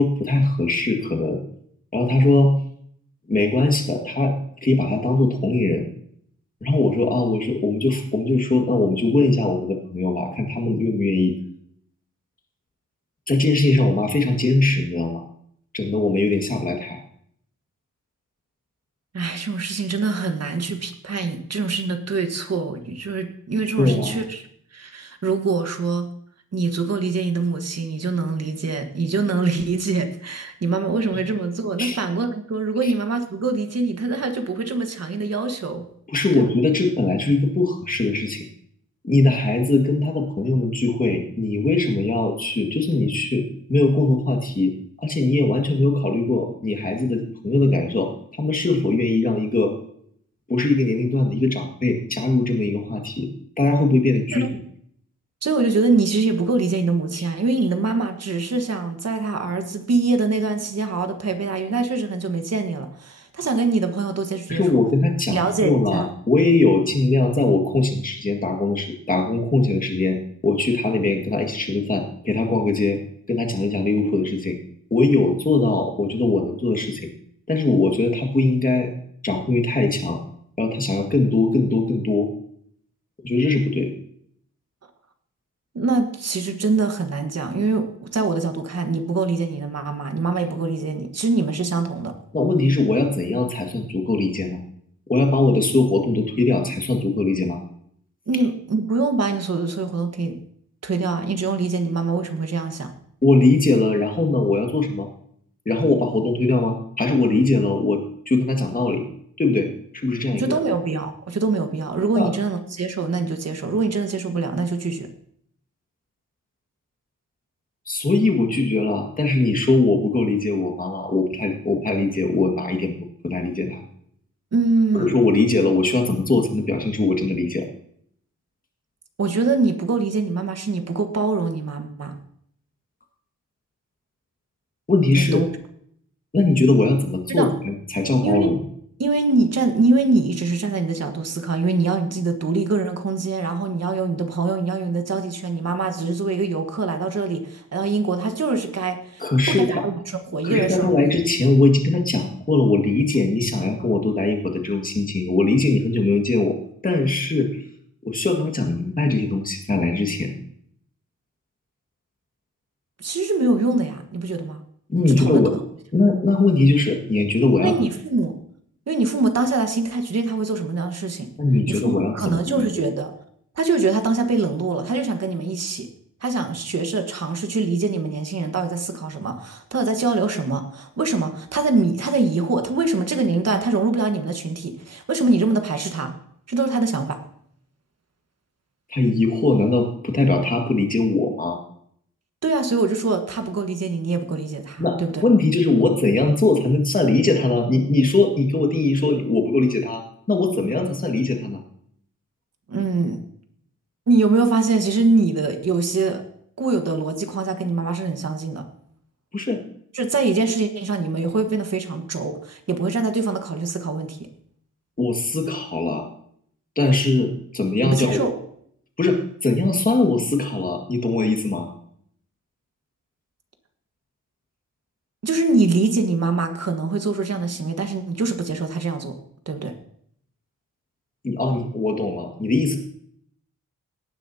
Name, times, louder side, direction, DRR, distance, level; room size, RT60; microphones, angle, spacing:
voice 1, 0.0-1.4 1.9-2.6 3.3-5.9 6.6-11.4 13.3-15.2 15.7-17.0 23.8-24.2 31.8-32.0 32.8-32.9 36.1-38.5 39.0-49.7 50.5-53.3 53.6-54.5 57.1-57.2 64.5-73.0 73.3-74.6 74.9-77.1 77.5-78.9 79.2-80.2 80.6-82.3 83.2-83.9 92.3-94.6 95.1-97.6 103.2-105.1 105.7-109.0 109.4-110.5 112.2-112.3 117.9-123.0 123.2-123.8 124.9-127.7 134.9-135.4 136.3-138.6 149.2-149.8 150.4-156.6 156.8-157.6 158.0-160.3 164.9-165.6 165.9-167.7 171.4-172.8 188.9-191.6 194.8-201.6 209.3-209.6 215.0-216.1 216.8-218.2 219.0-221.7 231.2-232.8, left 2 dB, 25° left, 3 dB, 1.9 m, -20 dB
voice 2, 19.1-24.4 24.7-26.1 26.5-35.8 36.3-36.5 54.4-54.5 55.4-64.6 65.3-66.1 85.7-92.1 98.3-100.4 100.8-102.9 110.3-115.1 124.5-125.1 129.2-132.2 135.1-135.5 137.3-137.5 138.2-138.5 139.0-151.1 163.0-164.6 165.2-165.4 167.6-168.3 168.9-171.3 171.7-173.1 173.6-175.9 176.2-186.1 186.5-187.2 192.4-195.2 202.7-203.2 204.1-206.2 206.6-208.6 209.9-214.2 217.8-218.3 225.2-229.1 229.5-229.7, right 3 dB, 50° right, 6 dB, 1.4 m, -23 dB
18.0 x 10.0 x 2.8 m, 0.63 s
wide cardioid pair, 130°, 32 cm